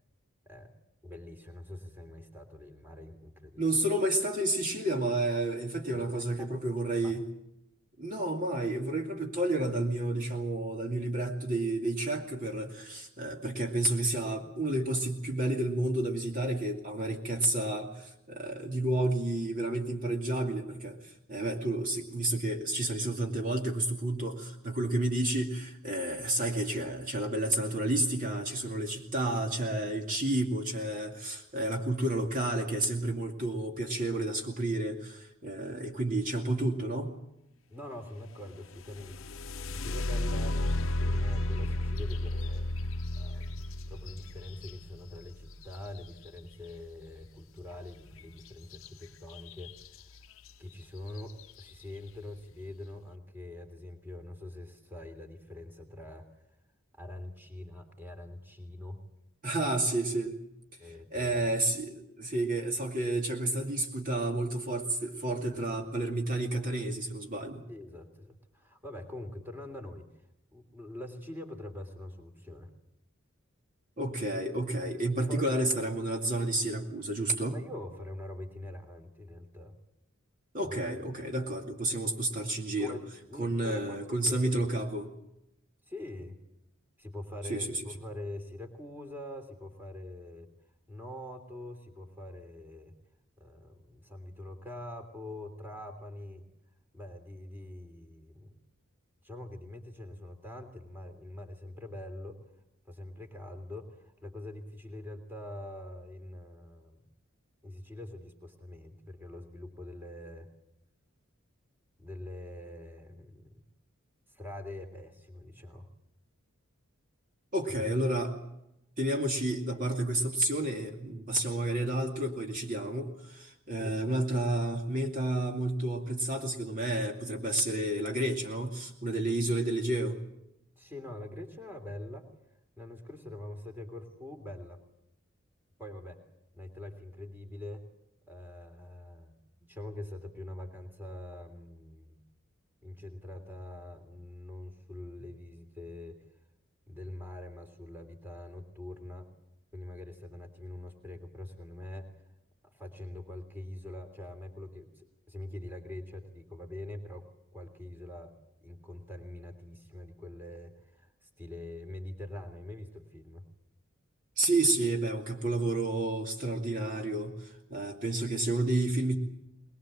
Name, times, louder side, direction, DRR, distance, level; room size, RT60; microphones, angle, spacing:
voice 1, 1.0-3.6 6.1-6.6 6.9-7.2 37.7-43.6 43.9-49.8 50.6-56.3 56.9-59.0 60.8-61.4 67.7-70.1 70.5-72.7 75.3-75.5 77.5-79.8 80.6-80.9 82.8-84.6 85.9-86.4 87.0-90.5 90.9-92.9 93.4-96.4 96.9-98.6 99.2-102.5 102.9-107.0 107.6-110.5 112.0-113.6 114.3-115.9 117.8-117.9 123.7-124.0 130.8-132.3 132.8-134.8 135.8-136.2 136.5-137.9 138.3-139.3 139.6-142.2 142.8-146.2 146.9-149.3 149.7-152.1 152.7-158.4 158.6-163.4, left 1 dB, 10° right, 6 dB, 3.1 m, -44 dB
voice 2, 3.6-7.3 8.0-37.1 59.4-60.4 61.1-67.7 74.0-77.6 80.5-83.0 83.4-85.1 87.5-87.8 117.5-118.4 119.0-130.2 164.4-169.2, right 1 dB, 40° right, 2 dB, 2.5 m, -30 dB
sound 1, 38.8-46.6 48.7-48.9 49.3-49.9 50.5-50.6 51.1-51.4, left 1 dB, 65° left, 0.8 m, -33 dB
22.0 x 22.0 x 7.6 m, 0.84 s
head